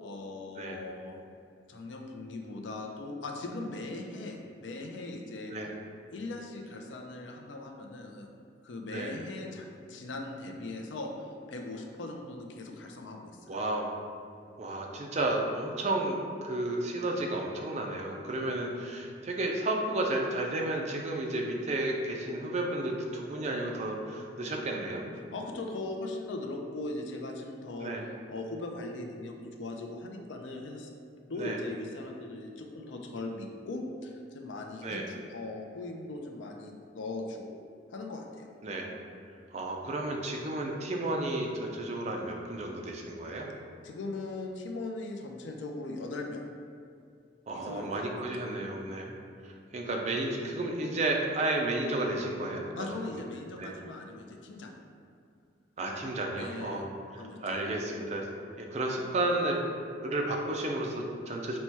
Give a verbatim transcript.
네. 어 작년 분기보다도 아 지금 매해, 매해 이제 네. 일 년씩 결산을 한다고 하면은 그 네. 매해 작 지난 대비해서 백오십 퍼 정도는 계속 달성하고 있어요. 와우. 와 진짜 엄청 그 시너지가 엄청나네요. 그러면은 되게 사업부가 잘 잘 되면 지금 이제 밑에 계신 후배분들도 두 분이 아니고 더 느셨겠네요? 아 그쵸. 더 훨씬 더 늘었고 이제 제가 지금 더 네. 어 후배 관리 능력도 좋아지고 하니까는 회사 스 도 네. 이제 윗사람들도 이제 쪼끔 더 절 믿고 좀 많이 해 네. 주 어 후임도 좀 많이 넣어 주고 하는 것 같아요. 네. 어 그러면 지금은 팀원이 전체적으로 한 몇 분 정도 되시는 거예요? 지금은 팀원이 전체적으로 여덟 명 이서 어 이렇게 많이 하고 있어요. 커지셨네요. 네. 그러니까 매니저 그럼 이제 아예 매니저가 되신 거예요? 아 저는 이제 네. 매니저까지는 아니고 이제 팀장. 아 팀장이요? 어 예. 하고 있죠. 알겠습니다. 예 그런 습관을 을 바꾸심으로써 전체적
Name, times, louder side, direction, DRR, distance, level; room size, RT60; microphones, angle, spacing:
voice 1, 0.0-1.3 1.7-5.5 6.1-8.3 8.6-11.1 11.5-13.6 25.3-30.9 31.3-37.6 37.9-38.5 43.8-46.4 47.5-48.2 52.8-54.7 56.4-56.8 57.1-57.4, left 2 dB, 90° left, 2 dB, 0.5 m, -39 dB
voice 2, 13.5-13.9 14.6-25.0 27.8-28.0 31.4-31.6 34.8-35.0 38.6-38.9 39.5-43.5 47.5-49.1 49.7-52.7 53.0-53.1 53.6-53.7 55.8-56.9 57.1-58.3 58.6-59.6 60.0-61.6, right 2 dB, 35° right, 0 dB, 0.5 m, -32 dB
4.2 x 2.2 x 4.5 m, 2.3 s
head